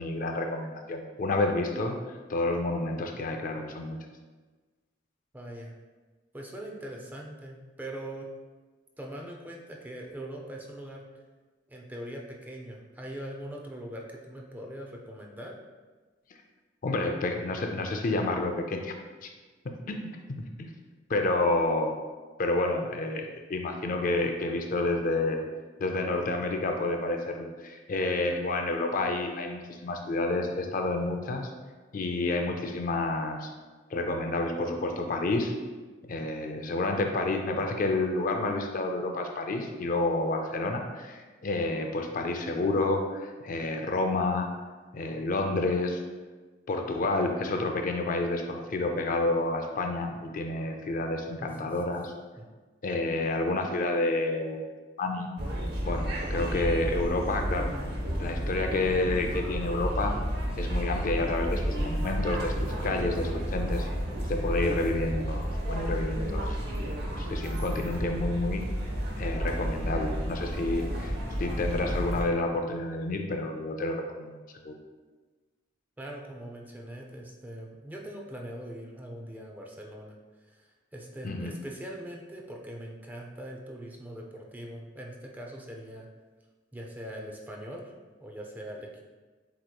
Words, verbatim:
mi gran recomendación. Una vez visto todos los monumentos que hay, claro que son muchos. Vaya, pues suena interesante, pero tomando en cuenta que Europa es un lugar en teoría pequeño, ¿hay algún otro lugar que tú me podrías recomendar? Hombre, pe- no sé, no sé si llamarlo pequeño, pero, pero bueno, eh, imagino que, que visto desde, desde Norteamérica puede parecerlo. Eh, bueno, en Europa hay, hay muchísimas ciudades, he estado en muchas y hay muchísimas recomendables. Por supuesto, París. Eh, seguramente París, me parece que el lugar más visitado de Europa es París y luego Barcelona. Eh, pues París seguro, eh, Roma, eh, Londres. Portugal es otro pequeño país desconocido pegado a España y tiene ciudades encantadoras. Eh, alguna ciudad de Alemania. Bueno, creo que Europa, claro, la historia que, que tiene Europa es muy amplia y a través de sus monumentos, de sus calles, de sus gentes, se puede ir reviviendo, se pueden ir reviviendo todas sus vidas. Sí, sí, un continente muy, muy eh, recomendable. No sé si, si tendrás alguna vez la oportunidad de venir, pero yo te lo recomiendo, seguro. Claro, como mencioné, este, yo tengo planeado ir algún día a Barcelona, este, Ujú. especialmente porque me encanta el turismo deportivo. En este caso sería ya sea el español o ya sea el de aquí.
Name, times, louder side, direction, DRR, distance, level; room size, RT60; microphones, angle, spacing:
voice 1, 0.0-4.0 16.8-18.9 19.2-19.3 19.9-20.7 21.1-21.9 22.4-25.4 25.8-31.5 31.9-33.5 33.9-35.5 36.1-44.5 44.9-46.0 46.7-52.1 52.8-54.7 55.0-55.3 55.8-57.7 58.2-60.2 60.5-63.9 64.3-66.6 67.2-68.6 69.2-74.4 74.6-74.7 81.2-81.5, left 2 dB, 45° left, 4 dB, 0.4 m, -29 dB
voice 2, 5.3-5.7 6.3-8.3 9.0-11.2 11.7-15.6 51.4-51.9 52.4-52.5 76.0-86.1 86.7-87.9 88.2-89.0, right 1 dB, 10° right, 0 dB, 0.5 m, -42 dB
sound 1, 55.4-72.2, equal, 55° right, 0.9 m, -31 dB
7.7 x 3.0 x 2.2 m, 1.3 s
head